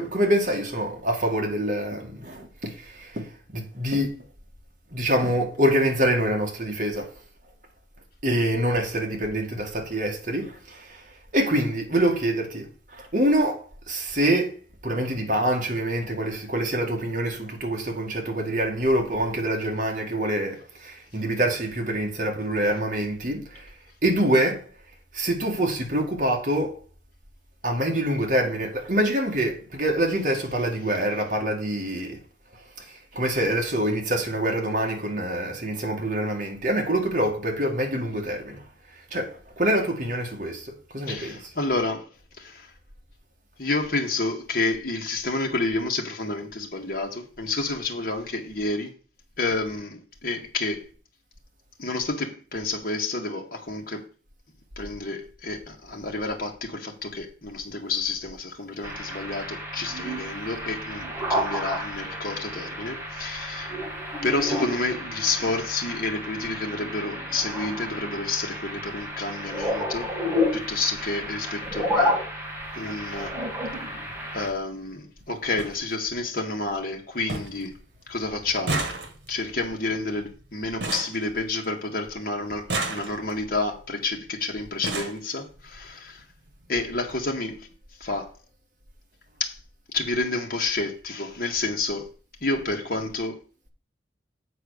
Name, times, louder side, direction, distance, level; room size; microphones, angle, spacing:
voice 1, 0.0-4.1 4.9-7.1 8.2-11.1 11.3-14.6 14.8-23.7 24.0-24.7 25.1-26.8 27.6-32.2 32.8-38.6 39.1-41.5, right 1 dB, 45° right, 1.9 m, -25 dB
voice 2, 41.1-42.1 42.4-42.7 43.6-48.9 49.4-50.9 51.8-54.0 54.8-63.7 64.2-70.1 70.5-72.2 72.7-73.3 74.3-77.7 78.1-78.9 79.3-86.2 86.7-87.7 88.0-88.3 89.4-89.6 89.9-92.1 92.4-93.4, left 3 dB, 55° left, 1.7 m, -29 dB
sound 1, 58.8-74.5, left 1 dB, 15° right, 1.7 m, -31 dB
sound 2, 73.4-73.6 74.9-75.0 75.2-75.3 75.6-75.8 76.2-76.7 77.0-77.1 77.3-77.7 77.9-81.9 82.5-83.5 84.3-84.4 84.7-85.3 86.2-86.3 86.6-86.8 87.1-87.2, right 2 dB, 75° right, 1.6 m, -33 dB
8.1 x 4.6 x 6.5 m
head